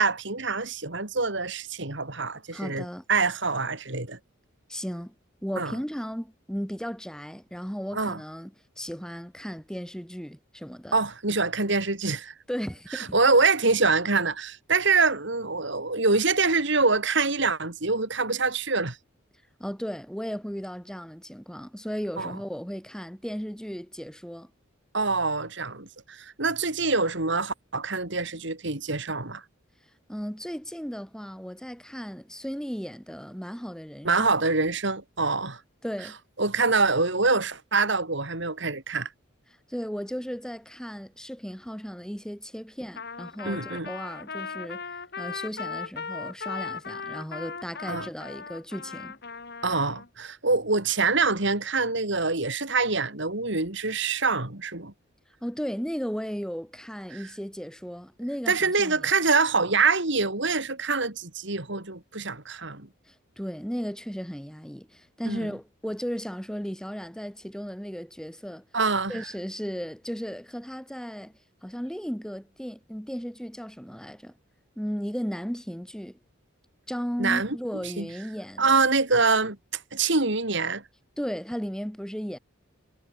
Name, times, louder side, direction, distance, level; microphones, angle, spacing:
voice 1, 0.0-4.2 5.6-5.7 7.9-8.2 10.9-12.3 12.9-19.0 22.2-22.4 24.9-29.4 34.0-35.6 36.4-39.1 43.4-43.9 47.9-48.1 49.6-54.9 57.1-57.2 58.5-62.9 65.3-65.5 68.7-69.2 77.2-77.6 78.0-78.1 78.6-80.8, right 4 dB, 60° right, 3.0 m, -25 dB
voice 2, 2.5-3.0 4.7-5.1 5.4-11.0 12.5-13.2 19.6-24.5 30.1-34.3 35.8-36.2 39.7-49.2 55.4-59.1 63.1-68.7 69.1-74.3 74.8-76.2 76.9-78.8 81.2-82.4, equal, 5° left, 2.6 m, -35 dB
Trumpet, 43.0-50.1, left 5 dB, 50° left, 3.4 m, -37 dB
head